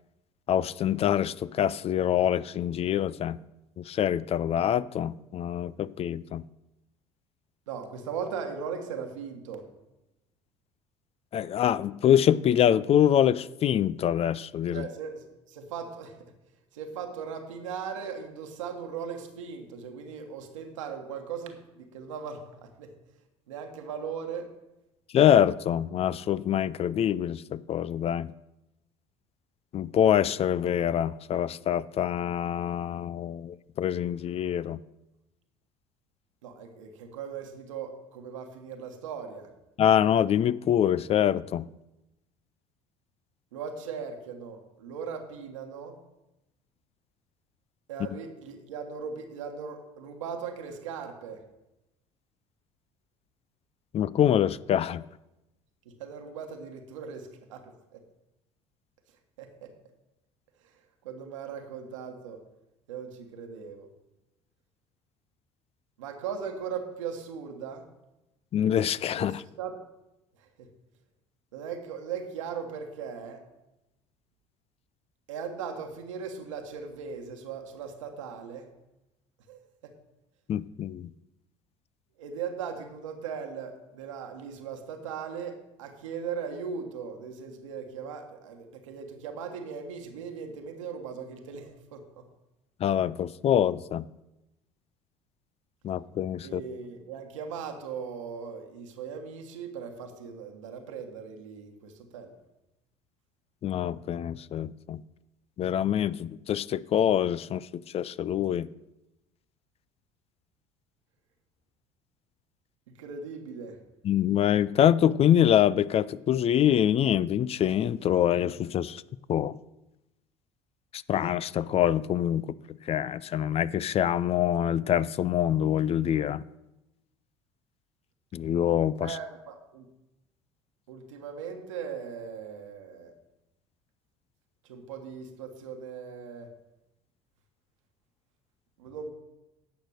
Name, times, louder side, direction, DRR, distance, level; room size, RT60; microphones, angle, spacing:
voice 1, 0.5-3.4 3.8-6.4 11.3-14.9 25.1-28.3 29.7-34.8 39.8-41.7 48.0-48.2 53.9-55.0 68.5-69.4 80.5-81.1 92.8-94.1 95.8-96.6 103.6-105.0 105.6-108.7 114.0-119.0 119.3-119.6 120.9-126.4 128.3-129.2, left 10 dB, 40° left, 19 dB, 0.4 m, -25 dB
voice 2, 7.7-9.6 14.7-16.2 16.7-22.9 23.5-24.5 36.4-39.5 43.5-46.0 47.9-51.4 55.8-58.0 59.4-59.7 61.0-62.4 62.9-63.9 66.0-67.9 69.1-69.8 70.4-70.5 71.5-73.4 75.3-78.7 79.5-79.9 82.2-92.0 96.4-102.3 112.9-113.8 129.0-129.8 130.9-133.1 134.7-136.5 138.8-139.1, right 6 dB, 85° right, 4 dB, 1.4 m, -38 dB
10.5 x 6.5 x 6.5 m, 0.94 s
hypercardioid pair, 65°, 16 cm